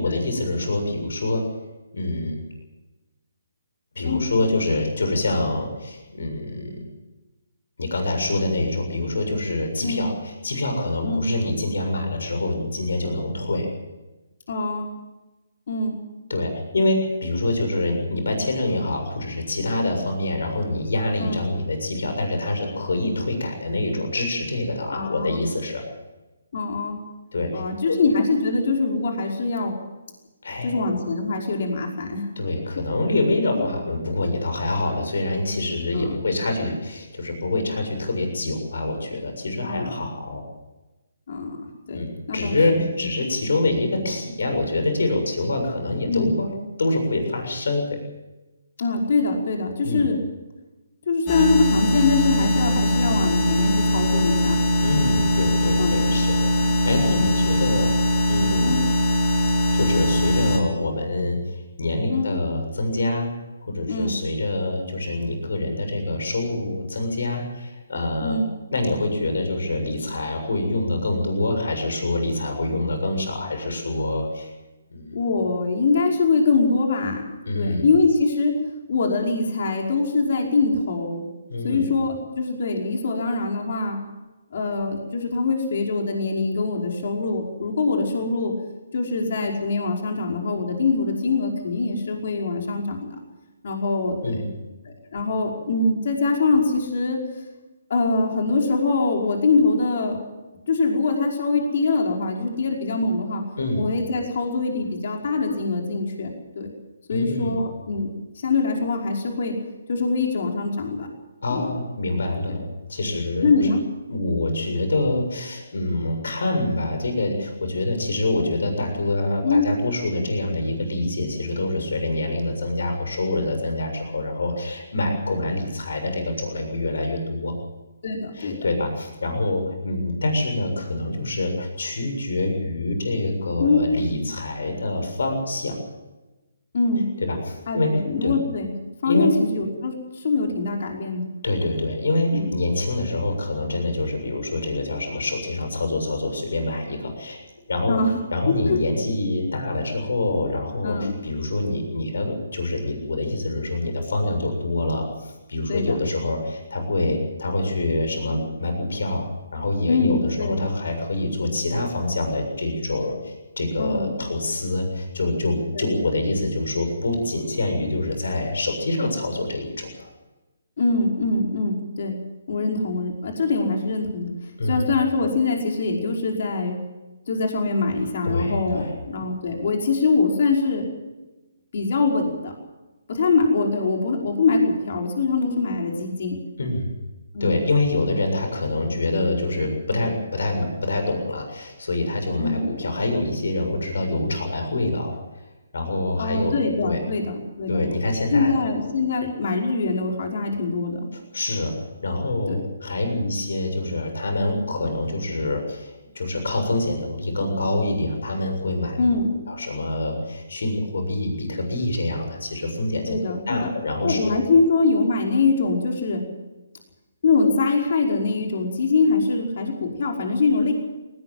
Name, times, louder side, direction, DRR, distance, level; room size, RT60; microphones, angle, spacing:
voice 1, 0.0-1.5 1.9-2.4 4.0-6.8 7.8-13.7 16.3-25.8 27.3-28.0 30.4-30.8 32.4-40.4 41.9-46.5 46.8-48.0 49.8-50.1 54.8-57.9 58.3-58.7 59.7-63.3 63.6-68.4 68.7-74.5 74.9-75.2 77.5-77.9 81.5-81.9 94.2-94.5 103.6-103.8 107.1-107.6 111.4-113.5 114.1-127.6 128.3-135.8 137.2-137.9 138.2-138.3 139.0-139.3 141.4-147.4 147.7-148.0 148.3-170.1 174.6-174.8 178.3-179.0 186.6-186.9 187.4-195.2 195.7-196.5 196.8-197.0 197.7-198.5 201.1-201.8 202.0-209.1 209.5-213.2 213.5-214.3, left 2 dB, 70° left, 5 dB, 7.2 m, -25 dB
voice 2, 14.5-14.9 15.7-16.0 21.2-21.4 24.9-25.4 26.5-27.0 27.5-29.7 30.6-32.3 35.9-36.2 39.6-39.9 41.3-42.0 42.3-42.8 46.1-46.4 48.8-50.2 51.1-54.6 55.0-55.1 55.8-56.3 56.6-56.7 58.6-58.8 62.1-62.4 63.9-64.1 68.2-68.5 75.1-77.3 77.5-78.5 78.9-81.2 81.6-84.0 84.5-88.5 88.9-93.2 93.6-94.4 94.9-97.2 97.9-100.2 100.7-103.4 103.8-106.7 107.1-108.1 108.4-109.6 109.9-111.1 111.5-111.7 112.5-112.6 113.4-113.8 119.4-119.7 128.0-128.6 133.6-133.9 136.7-137.1 137.7-138.7 139.0-141.3 142.3-142.5 147.9-148.2 148.5-148.8 150.8-151.1 155.7-155.9 159.9-160.6 163.8-164.2 165.7-165.8 170.8-172.2 172.5-174.3 174.7-176.8 177.3-180.8 181.7-182.5 183.1-186.4 187.3-187.6 192.4-192.7 196.2-197.8 198.3-201.1 202.5-202.6 209.0-209.3 213.1-213.7 214.0-216.2 217.2-220.7, left 3 dB, 55° left, 1 dB, 5.3 m, -23 dB
sound 1, 51.3-60.6, left 1 dB, 30° left, 5.8 m, -21 dB
20.0 x 18.5 x 7.6 m, 1.1 s
hypercardioid pair, 150°, 0 cm